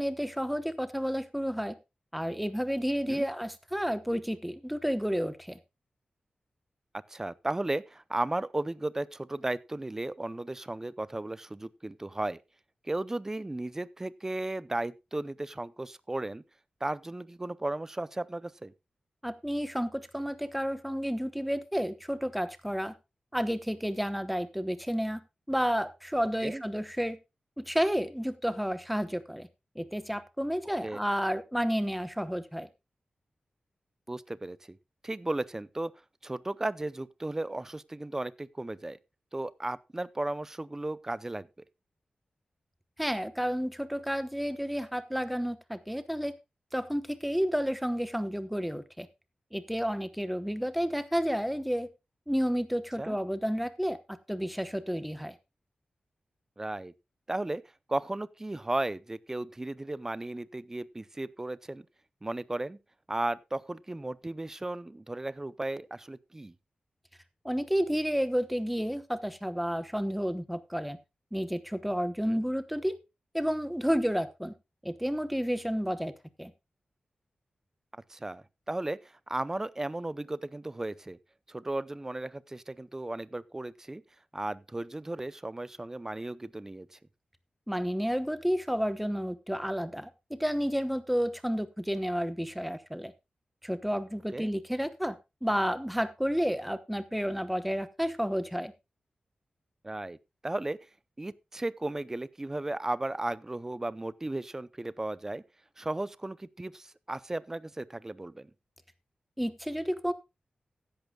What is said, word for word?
এতে সহজে কথা বলা শুরু হয়। আর এভাবে ধীরে হুম। ধীরে আস্থা আর পরিচিতি দুটোই গড়ে ওঠে। আচ্ছা, তাহলে আমার অভিজ্ঞতায় ছোট দায়িত্ব নিলে অন্যদের সঙ্গে কথা বলার সুযোগ কিন্তু হয়। কেউ যদি নিজের থেকে দায়িত্ব নিতে সংকোচ করেন, তার জন্য কি কোনো পরামর্শ আছে আপনার কাছে? আপনি সংকোচ কমাতে কারো সঙ্গে জুটি বেঁধে ছোট কাজ করা, আগে থেকে জানা দায়িত্ব বেছে নেওয়া বা ওকে, সদয় সদস্যের উৎসাহে যুক্ত হওয়া সাহায্য করে। এতে চাপ কমে যায় ওকে, আর মানিয়ে নেওয়া সহজ হয়। বুঝতে পেরেছি। ঠিক বলেছেন। তো ছোট কাজে যুক্ত হলে অস্বস্তি কিন্তু অনেকটাই কমে যায়। তো আপনার পরামর্শগুলো কাজে লাগবে। হ্যাঁ, কারণ ছোট কাজে যদি হাত লাগানো থাকে তাহলে তখন থেকেই দলের সঙ্গে সংযোগ গড়ে ওঠে। এতে অনেকের অভিজ্ঞতায় দেখা যায় যে নিয়মিত আচ্ছা, ছোট অবদান রাখলে আত্মবিশ্বাসও তৈরি হয়। রাইট। তাহলে কখনো কি হয় যে কেউ ধীরে, ধীরে মানিয়ে নিতে গিয়ে পিছিয়ে পড়েছেন মনে করেন? আর তখন কি মোটিভেশন ধরে রাখার উপায় আসলে কি? অনেকেই ধীরে এগোতে গিয়ে হতাশা বা সন্দেহ অনুভব করেন। নিজের ছোট অর্জন হুম। গুরুত্ব দিন এবং ধৈর্য রাখুন। এতে মোটিভেশন বজায় থাকে। আচ্ছা, তাহলে আমারও এমন অভিজ্ঞতা কিন্তু হয়েছে। ছোট অর্জন মনে রাখার চেষ্টা কিন্তু অনেকবার করেছি। আর ধৈর্য ধরে সময়ের সঙ্গে মানিয়েও কিন্তু নিয়েছি। মানিয়ে নেওয়ার গতি সবার জন্য একটু আলাদা। এটা নিজের মতো ছন্দ খুঁজে নেওয়ার বিষয় আসলে। ছোট ওকে। অগ্রগতি লিখে রাখা বা ভাগ করলে আপনার প্রেরণা বজায় রাখা সহজ হয়। রাইট। তাহলে ইচ্ছে কমে গেলে কিভাবে আবার আগ্রহ বা মোটিভেশন ফিরে পাওয়া যায়? সহজ কোনো কি টিপস আছে আপনার কাছে? থাকলে বলবেন। ইচ্ছে যদি কম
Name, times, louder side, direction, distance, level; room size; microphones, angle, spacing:
voice 1, 0.0-1.8 2.1-5.6 19.2-22.9 23.3-25.2 25.5-27.2 27.6-29.5 29.7-32.7 43.0-46.3 46.7-49.1 49.5-51.9 52.3-54.0 54.3-55.3 67.4-71.0 71.3-73.0 73.3-74.5 74.8-76.1 76.4-76.5 87.7-93.1 93.6-95.2 95.4-98.7 109.4-110.1, equal, ahead, 1.0 m, -31 dB
voice 2, 7.1-12.4 12.8-16.4 16.8-18.7 26.4-26.6 30.8-31.0 34.1-34.8 35.0-35.9 36.2-39.0 39.3-41.5 53.0-53.2 56.6-56.9 57.3-57.6 57.9-61.9 62.2-62.8 63.1-66.5 72.2-72.4 78.1-81.2 81.5-84.0 84.3-87.0 94.3-94.5 99.8-100.2 100.4-100.8 101.2-105.4 105.8-108.5, right 2 dB, 20° right, 0.6 m, -35 dB
15.5 x 10.5 x 2.3 m
wide cardioid pair, 120°, 3 cm